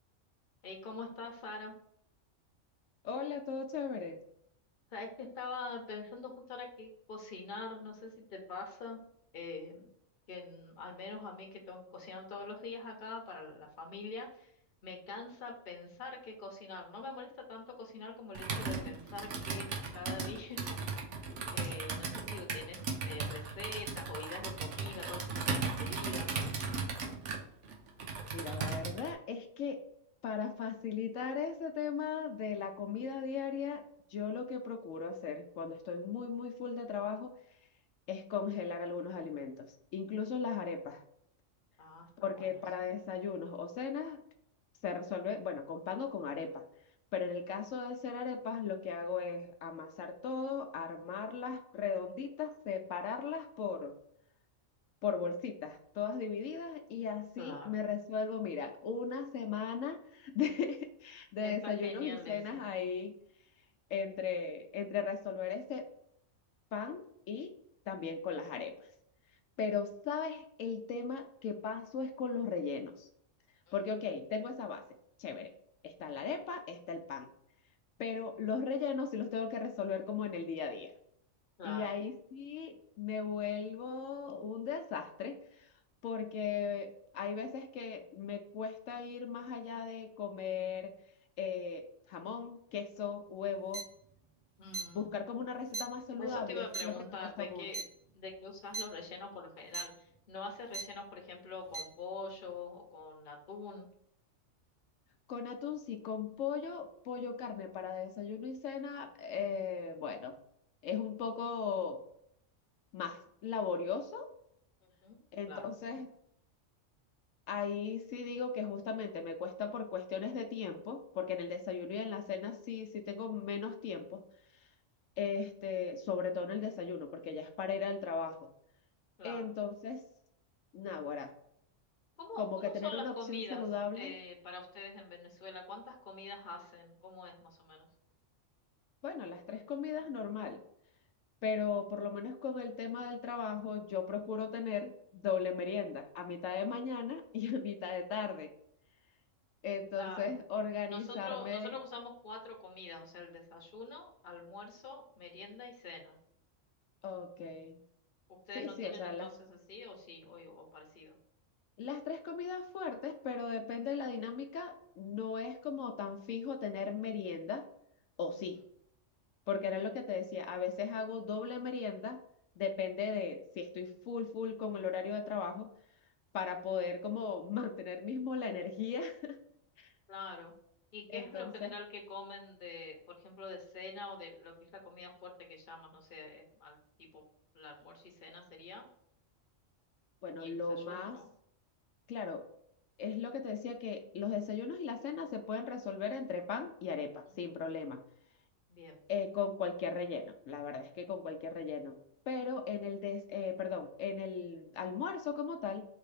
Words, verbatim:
Hey, ¿cómo estás, Sara? Hola, todo chévere. Sabes que estaba pensando justo ahora que cocinar, no sé si te pasa, eh, que en- al menos a mí que tengo que cocinar todos los días acá para la familia, me cansa pensar qué cocinar. No me molesta tanto cocinar como el hecho de pensar que cada día, eh, no sé si tienes eh, recetas o ideas de comida, cuáles son tus preferidas. Mira, la verdad es que para facilitar ese tema de la comida diaria, yo lo que procuro hacer cuando estoy muy, muy full de trabajo es congelar algunos alimentos, incluso las arepas, Ah, está porque bueno, para sí. desayunos o cenas se resuelve, bueno, con pan o con arepa. Pero en el caso de hacer arepas, lo que hago es amasar todo, armarlas redonditas, separarlas por por bolsitas, todas divididas, y así me Claro. resuelvo, mira, una semana de, de Está desayunos y genial cenas eso. ahí entre, entre resolver ese pan y también con las arepas. Pero, ¿sabes? El tema que paso es con los rellenos. Porque, ok, tengo esa base, chévere. Está la arepa, está el pan. Pero los rellenos sí los tengo que resolver como en el día a día. Y Claro. ahí sí me vuelvo un desastre, porque hay veces que me cuesta ir más allá de comer eh, jamón, queso, huevo, Mm. buscar como una receta más Eso te iba a saludable, lo que me preguntar, cuesta ¿de mucho. qué, de qué usas los rellenos por lo general? ¿No haces rellenos, por ejemplo, con pollo o con atún? Con atún sí, con pollo, pollo carne para desayuno y cena, eh, bueno, es un poco más laborioso, Ujú. Claro, entonces ahí sí digo que justamente me cuesta por cuestiones de tiempo, porque en el desayuno y en la cena sí, sí tengo menos tiempo, este, sobre todo en el desayuno, porque ya es para ir al trabajo. claro. Entonces, náguara, ¿Cómo, como que cómo tener son las una opción comidas saludable. eh, para ustedes en Venezuela? ¿Cuántas comidas hacen? ¿Cómo es más o menos? Bueno, las tres comidas normal, pero por lo menos con el tema del trabajo yo procuro tener doble merienda, a mitad de mañana y a mitad de tarde. Entonces, Claro. Nosotros, nosotros organizarme. usamos cuatro comidas, o sea, el desayuno, almuerzo, merienda y cena. Ok. ¿Ustedes Sí, no sí, o tienen sea, las, entonces así o sí, o, o parecido? las tres comidas fuertes, pero depende de la dinámica, no es como tan fijo tener merienda, o sí, porque era lo que te decía, a veces hago doble merienda, depende de si estoy full, full con el horario de trabajo, para poder como mantener mismo la energía. Claro. ¿Y qué es lo Entonces, general que comen de, por ejemplo, de cena o de lo que es la comida fuerte que llaman, no sé, eh, al tipo el almuerzo y cena sería? bueno, Y el lo desayuno. más, claro, es lo que te decía que los desayunos y la cena se pueden resolver entre pan y arepa, sin Ujú. problema. Bien. Eh, con cualquier relleno, la verdad es que con cualquier relleno. Pero en el des- eh, perdón, en el almuerzo como tal,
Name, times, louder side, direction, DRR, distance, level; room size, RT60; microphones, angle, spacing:
voice 1, 0.6-1.7 4.9-9.0 9.3-9.9 10.3-20.8 21.2-26.3 41.8-42.6 57.4-57.7 61.4-62.4 73.7-73.8 81.6-81.8 94.6-95.4 96.2-97.8 98.1-103.9 114.8-115.2 115.5-116.0 129.2-129.5 132.2-133.6 133.9-137.9 149.9-150.4 150.9-156.2 158.3-161.2 168.3-168.4 180.1-180.5 180.9-187.2 187.5-188.9 190.4-191.3 197.3-197.6 198.7-199.1, left 4 dB, 45° left, 2 dB, 0.9 m, -45 dB
voice 2, 3.0-4.2 28.3-29.8 30.2-33.8 34.1-37.4 38.1-41.0 42.2-44.2 44.8-46.6 47.1-54.0 55.0-63.1 63.9-65.9 66.7-67.5 67.9-68.9 69.6-73.1 73.7-74.8 75.2-75.5 75.8-77.3 78.0-80.9 81.6-85.7 86.0-90.9 91.4-93.8 94.9-96.9 97.2-97.7 105.3-110.4 110.8-112.0 112.9-114.3 115.3-116.1 117.5-124.2 125.2-128.5 129.2-130.0 130.7-131.3 132.4-134.1 139.0-140.6 141.4-148.5 149.6-151.8 157.0-157.8 158.5-159.3 161.8-167.7 168.2-168.6 169.5-172.2 172.6-175.7 176.3-179.4 179.8-179.9 181.1-181.7 190.2-191.2 192.1-192.5 193.0-198.0 199.1-202.0 202.3-205.9, left 6 dB, 85° left, 5 dB, 1.0 m, -37 dB
Computer keyboard, 18.3-29.1, right 4 dB, 75° right, 1.1 m, -37 dB
sound 1, 93.7-93.8 94.7-94.8 95.7-95.8 96.7-96.8 97.7-97.8 98.7-98.8 99.7-99.8 100.7-100.8 101.7-101.8, right 3 dB, 35° right, 0.4 m, -36 dB
3.3 x 3.1 x 4.8 m, 0.71 s
omnidirectional pair, 1.3 m